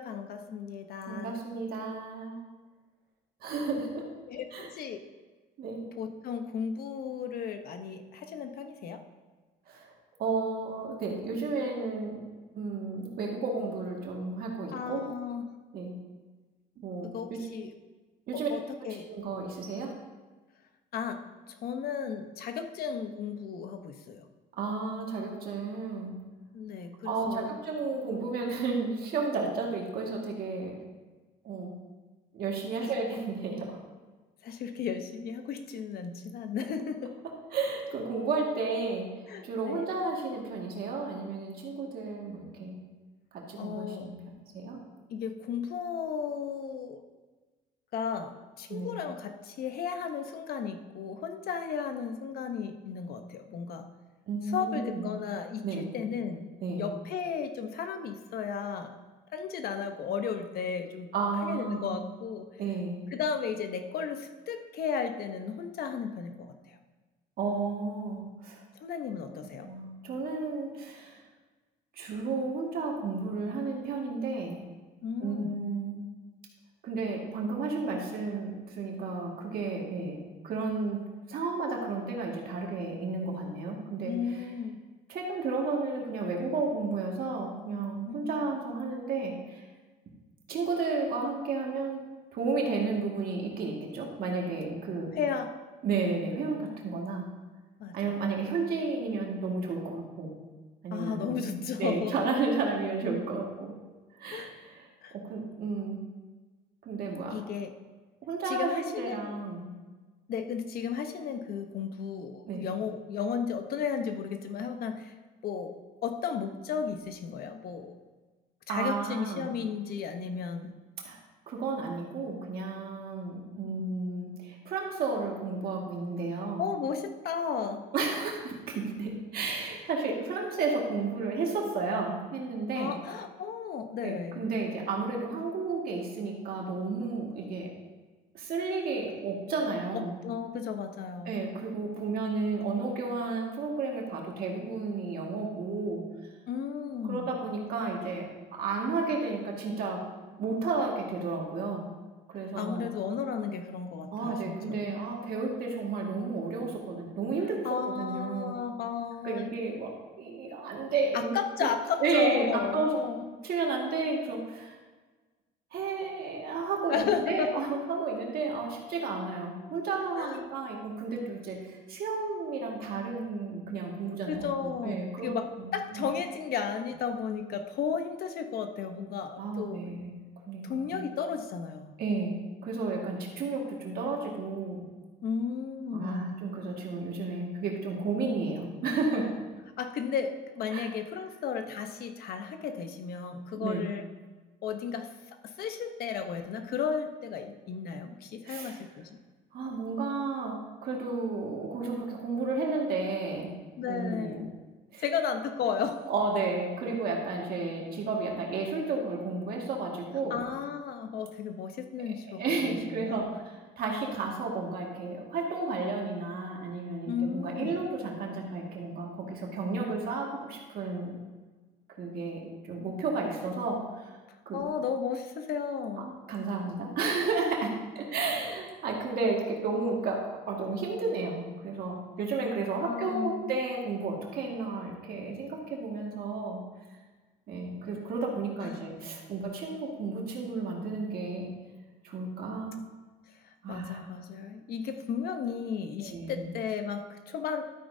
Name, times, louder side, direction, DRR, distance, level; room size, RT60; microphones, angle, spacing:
voice 1, 0.0-1.4 4.3-5.0 6.0-9.0 14.7-15.4 17.0-17.7 18.3-19.1 20.9-24.3 26.5-27.6 34.4-37.1 39.3-39.9 43.6-44.1 45.1-47.0 47.9-53.9 54.5-58.9 59.3-61.1 61.4-62.5 63.1-66.8 68.7-69.7 75.0-75.6 84.0-84.8 88.1-88.3 95.1-95.5 97.8-98.0 100.9-102.3 104.3-104.5 105.0-105.1 107.3-107.8 108.5-109.4 110.3-115.1 115.4-117.9 118.7-120.7 126.6-127.9 132.7-134.4 139.9-141.4 146.5-147.3 152.6-155.0 157.6-159.8 161.1-163.2 166.9-167.5 170.2-170.4 174.3-179.8 180.6-181.9 185.2-186.3 189.8-194.0 194.6-199.1 203.8-204.5 205.0-206.1 210.3-212.4 212.9-213.4 217.1-217.8 224.5-226.1 228.1-228.2 232.8-233.5 238.6-238.8 243.7-247.6, left 7 dB, 65° left, 7 dB, 0.9 m, -34 dB
voice 2, 1.0-2.4 3.4-4.0 4.5-4.7 5.6-5.8 9.7-9.9 10.2-12.2 12.6-15.1 15.7-16.0 16.8-17.4 18.3-18.5 19.1-19.9 24.6-26.2 27.0-30.7 31.4-31.7 32.3-33.8 37.5-39.1 39.4-42.8 43.3-44.2 44.5-44.8 48.7-48.9 54.3-55.1 55.6-55.9 56.6-56.9 61.1-62.0 62.6-63.0 67.4-68.6 69.6-71.2 72.0-74.6 75.2-76.0 76.8-81.0 81.3-84.5 85.1-89.6 90.5-92.0 92.3-95.1 95.8-97.2 97.9-100.3 100.8-103.7 104.2-104.9 105.2-106.0 106.8-107.4 108.2-109.7 112.5-112.6 118.7-119.5 121.0-121.2 121.5-126.7 127.9-132.9 134.0-137.7 138.3-140.2 141.3-146.0 147.0-150.0 150.3-151.9 152.3-152.9 154.1-158.5 159.2-159.9 160.2-161.3 161.6-161.7 162.0-163.0 163.4-164.8 165.7-176.1 179.4-181.0 182.0-182.4 182.6-184.8 185.9-189.3 190.7-190.8 193.5-193.9 198.4-198.8 199.5-203.5 203.8-204.4 204.9-205.0 206.1-210.4 212.3-221.1 222.0-224.2 224.5-224.6 226.0-236.6 237.5-241.5 242.0-242.7 243.6-244.0 246.0-246.4, right 4 dB, 60° right, -1 dB, 2.0 m, -32 dB
12.5 x 8.8 x 2.7 m, 1.3 s
cardioid pair, 110°, 17 cm